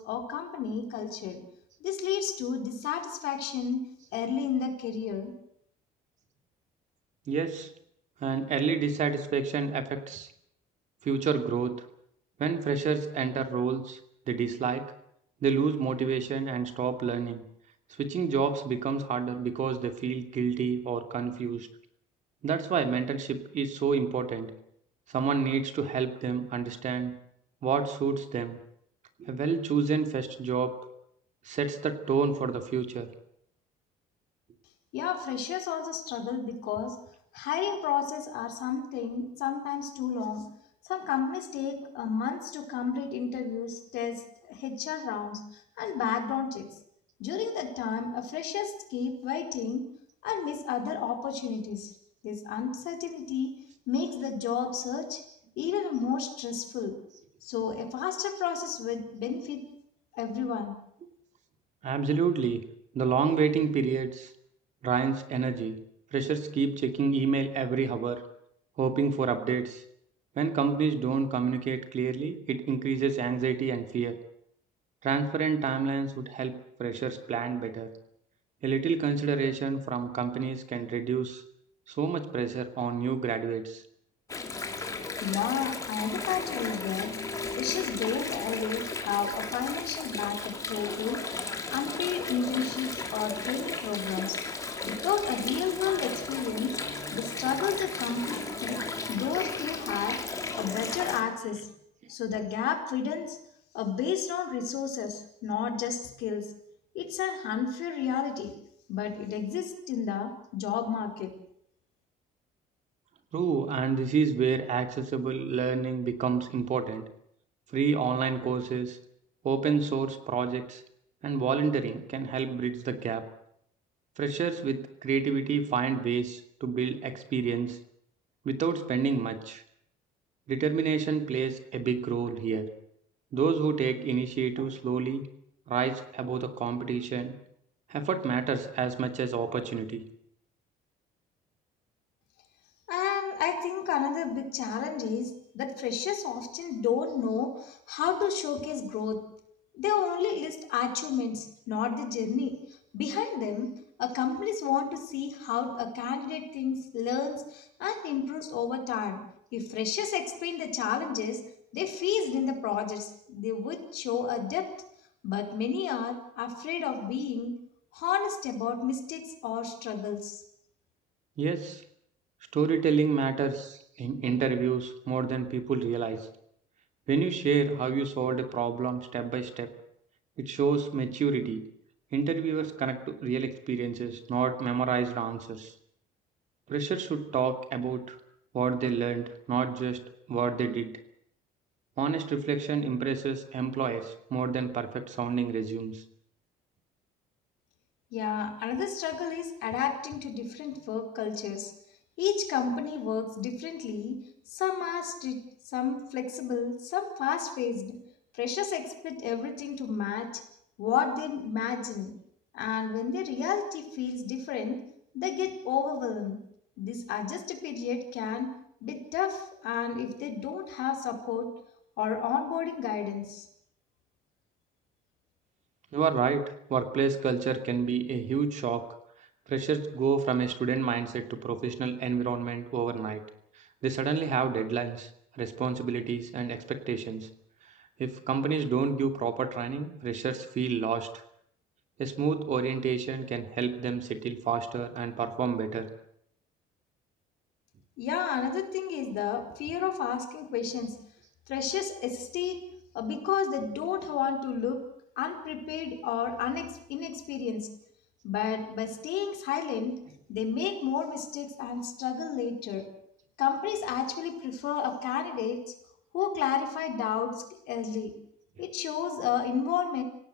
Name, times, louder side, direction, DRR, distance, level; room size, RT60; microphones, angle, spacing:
voice 1, 0.0-1.4 1.8-3.8 4.1-5.3 34.9-37.0 37.3-40.5 40.8-46.7 47.2-49.8 50.2-51.9 52.2-53.5 53.9-55.2 55.6-57.0 57.4-59.6 60.1-60.8 85.2-87.1 87.5-91.2 91.7-94.4 94.8-96.8 97.1-98.8 99.1-100.2 100.6-101.7 102.1-103.4 103.7-106.5 106.9-108.5 108.9-111.3 142.9-149.2 149.7-153.7 154.0-159.2 159.5-161.4 161.7-164.7 165.2-167.5 167.9-170.4 198.1-201.7 202.2-204.2 204.5-205.4 205.6-208.0 208.3-210.4 210.8-212.1 212.5-214.8 215.1-216.4 216.8-218.5 218.8-221.5 222.0-223.5 248.0-251.0 251.5-252.6 252.9-254.8 255.2-257.7 258.2-260.0 260.3-262.9 263.4-265.7 266.1-268.1 268.6-270.0, left 8 dB, 85° left, 4 dB, 4.7 m, -31 dB
voice 2, 7.3-7.7 8.2-10.3 11.0-11.9 12.4-14.0 14.3-14.9 15.4-17.4 18.0-21.7 22.4-24.5 25.1-27.2 27.6-28.6 29.2-30.8 31.4-33.1 61.8-62.6 62.9-64.3 64.8-65.8 66.1-68.2 68.8-69.8 70.4-74.2 75.0-77.9 78.6-81.4 81.9-83.8 101.5-101.6 113.3-117.0 117.7-119.0 119.4-120.8 121.2-123.3 124.2-127.8 128.4-129.6 130.5-132.7 133.3-135.2 135.7-137.3 137.9-140.0 171.4-171.8 172.5-176.3 177.1-179.7 180.4-181.6 182.1-185.7 186.7-188.2 188.5-191.0 192.0-196.0 225.9-226.4 226.7-228.8 229.5-233.2 233.6-237.3 237.6-237.7 238.0-241.2 242.0-245.9, right 6 dB, 50° right, 7 dB, 2.7 m, -29 dB
Water, 84.3-101.2, left 3 dB, 20° left, 3.0 m, -35 dB
26.0 x 17.0 x 8.1 m, 0.71 s
cardioid pair, 125°, 16 cm